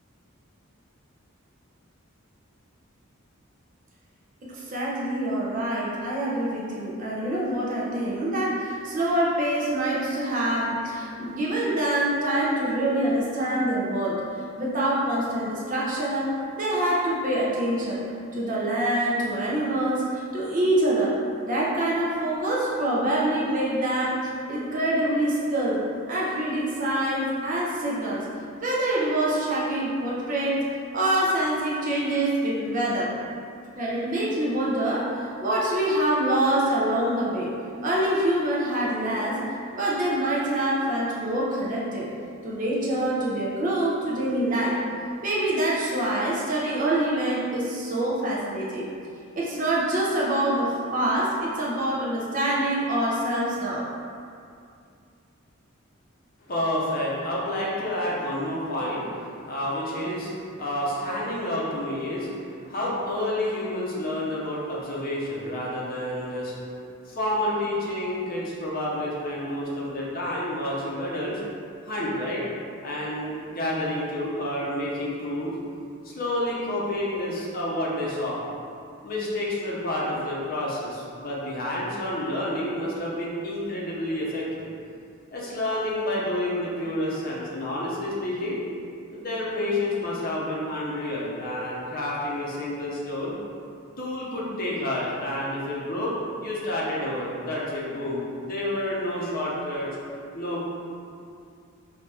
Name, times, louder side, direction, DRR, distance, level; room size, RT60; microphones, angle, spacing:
voice 1, 4.4-14.2 14.6-18.1 18.3-21.2 21.5-24.2 24.5-25.8 26.1-28.3 28.6-30.6 30.9-33.1 33.8-37.5 37.8-39.4 39.7-42.1 42.4-44.8 45.2-48.9 49.4-53.9, right 1 dB, 40° right, -6 dB, 0.8 m, -25 dB
voice 2, 56.4-66.8 67.0-71.4 71.8-72.4 72.8-75.6 76.0-78.4 79.0-84.7 85.3-88.6 89.1-93.3 94.0-99.9 100.3-100.6, left 1 dB, 45° left, -5 dB, 0.8 m, -29 dB
4.7 x 2.8 x 3.4 m, 2.4 s
head